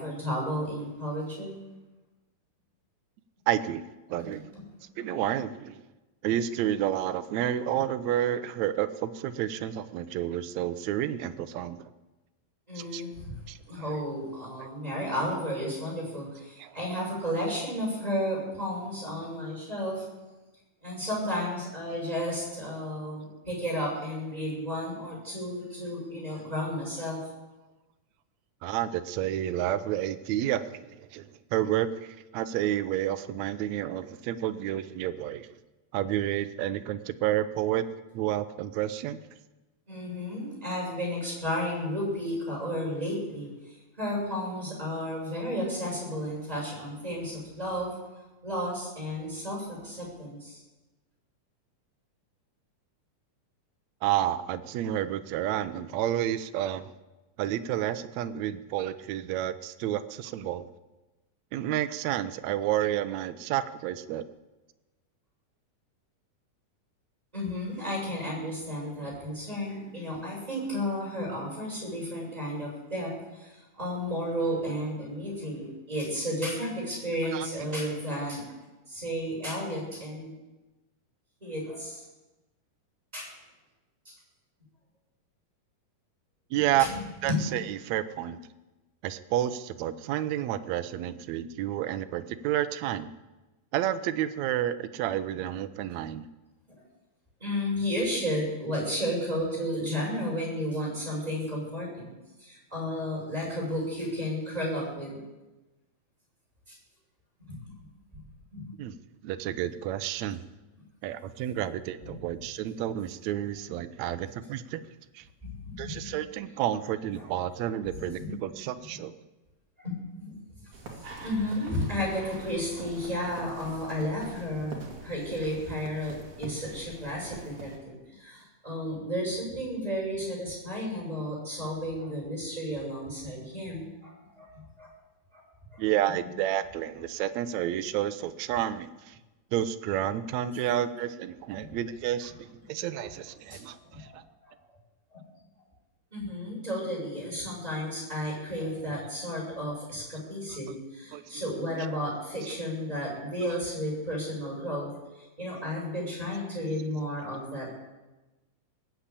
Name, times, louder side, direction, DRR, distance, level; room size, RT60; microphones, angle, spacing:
voice 1, 0.0-1.6 4.5-4.7 12.7-13.3 13.7-20.0 20.8-27.2 39.9-47.9 48.4-50.6 67.3-78.6 78.9-80.3 81.4-82.0 83.1-83.3 84.0-84.1 86.8-87.0 87.3-87.4 97.4-102.1 102.4-105.2 106.7-106.8 107.5-107.6 108.5-108.7 112.0-112.3 115.4-116.2 117.2-117.3 117.9-118.3 119.8-120.4 121.2-134.5 134.8-134.9 135.3-135.4 135.7-135.8 143.0-143.1 143.5-144.2 144.4-144.5 145.1-145.3 146.1-157.8, equal, 10° right, -4 dB, 6.8 m, -33 dB
voice 2, 3.5-3.8 4.1-4.5 5.0-5.8 6.2-11.8 12.8-13.0 13.5-13.8 14.6-14.7 16.6-16.8 28.6-35.5 35.9-37.8 38.1-39.2 54.0-56.9 57.4-60.7 61.5-64.2 77.3-77.5 86.5-86.9 87.2-88.5 89.0-93.1 93.7-96.3 108.8-108.9 109.2-110.4 111.0-114.8 115.1-115.2 115.8-119.1 135.8-139.2 139.5-144.2 151.1-151.4 153.5-153.6, right 12 dB, 75° right, 11 dB, 1.8 m, -30 dB
sound 1, 120.7-127.8, right 3 dB, 45° right, 3.0 m, -44 dB
19.5 x 8.8 x 8.3 m, 1.1 s
omnidirectional pair, 3.9 m